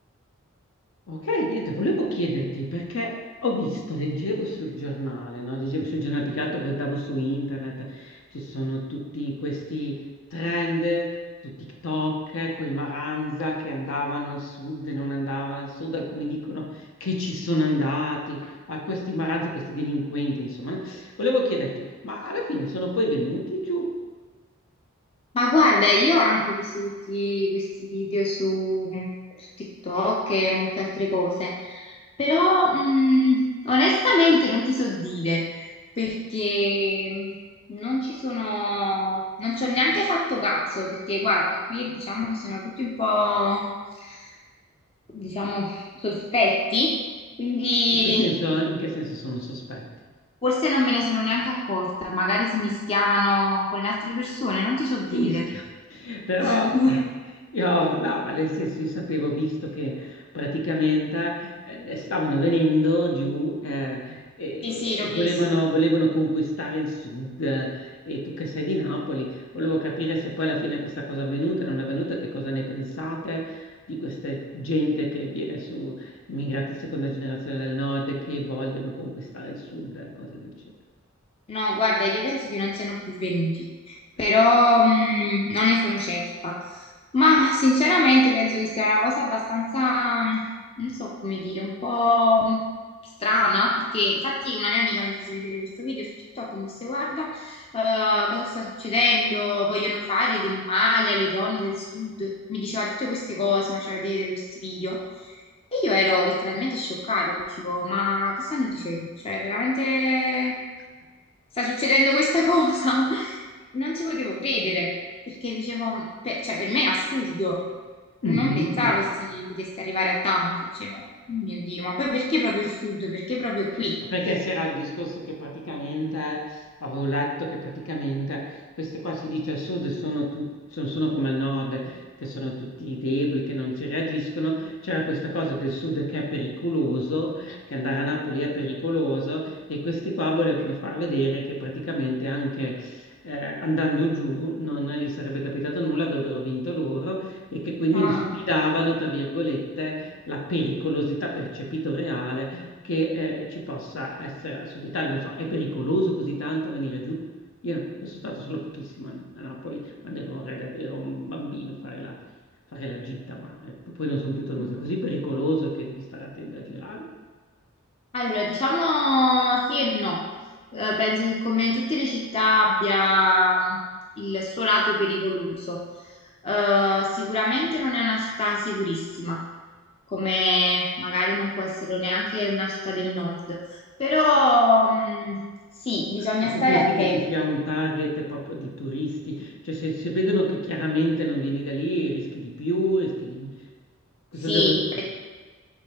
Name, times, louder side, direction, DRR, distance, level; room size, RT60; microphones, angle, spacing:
voice 1, 1.1-3.1 3.4-10.0 10.3-11.1 11.4-11.5 11.8-23.9 48.0-49.8 55.1-55.7 55.9-57.0 57.5-80.5 118.2-119.0 124.1-157.2 157.6-162.1 162.7-167.1 186.4-193.5 194.3-194.8, equal, 70° left, 0 dB, 0.7 m, -28 dB
voice 2, 25.3-29.1 29.4-35.7 36.0-37.3 37.7-43.7 44.0-44.3 45.1-46.9 47.4-48.3 50.4-55.4 56.4-56.9 64.6-65.6 81.5-86.9 87.1-90.4 90.8-92.6 93.2-96.1 96.3-105.0 105.7-110.6 111.6-113.4 113.7-114.9 115.3-117.6 118.2-121.0 121.3-124.0 147.9-148.2 164.6-164.7 168.1-170.2 170.7-173.8 174.2-175.8 176.4-179.4 180.1-183.6 184.0-185.4 185.8-187.2 194.5-195.0, left 2 dB, 25° left, -1 dB, 0.4 m, -24 dB
3.5 x 3.5 x 4.2 m, 1.4 s
head